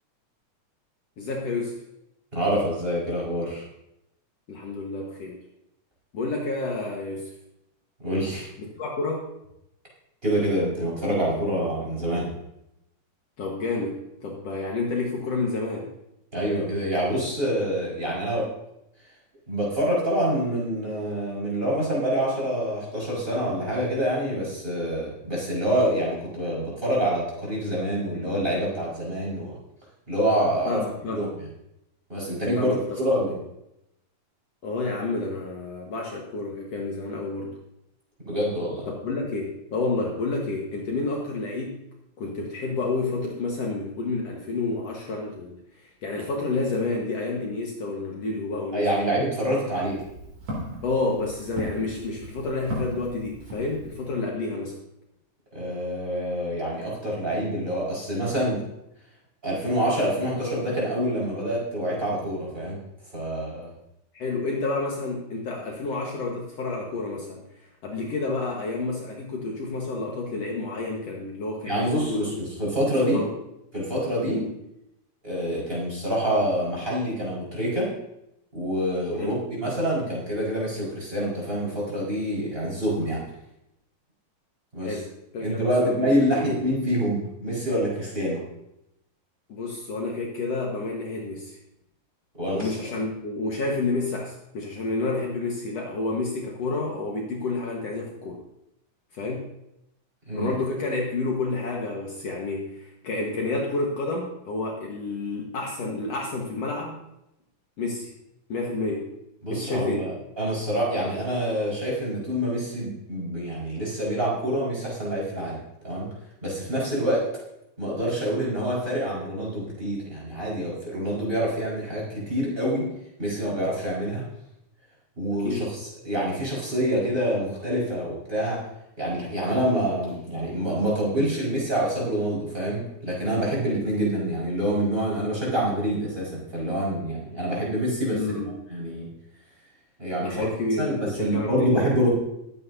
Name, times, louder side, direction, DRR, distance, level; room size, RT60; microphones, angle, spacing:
voice 1, 1.2-1.8 4.5-5.4 6.1-7.3 8.6-9.3 13.4-15.9 30.7-31.3 32.6-33.0 34.6-37.6 38.9-41.8 42.2-49.1 50.8-54.8 64.1-67.4 67.8-72.4 73.0-73.3 74.3-74.5 79.2-79.4 84.8-85.1 85.3-86.7 89.5-91.6 92.5-98.4 99.1-99.5 100.3-107.0 107.8-108.1 108.5-109.1 109.5-110.1 125.4-125.7 138.1-138.6 140.2-141.7, left 3 dB, 60° left, -1 dB, 2.4 m, -30 dB
voice 2, 2.3-3.6 8.0-8.5 10.2-12.3 16.3-18.5 19.5-29.6 30.1-30.8 31.1-31.3 32.1-33.3 38.2-38.8 48.7-50.0 55.5-58.6 59.4-62.8 63.1-63.7 71.7-73.2 73.7-74.4 75.2-77.9 78.5-83.2 84.7-85.0 85.4-88.4 92.3-92.7 100.3-100.5 109.4-115.6 115.8-116.1 116.4-117.2 117.8-122.8 123.2-124.2 125.2-128.6 129.0-138.2 138.7-139.1 140.0-140.5 140.8-142.1, equal, 15° right, -5 dB, 4.9 m, -26 dB
Walk footsteps, 49.6-54.2, equal, 55° right, 3.9 m, -37 dB
21.5 x 8.8 x 2.7 m, 0.82 s
omnidirectional pair, 3.4 m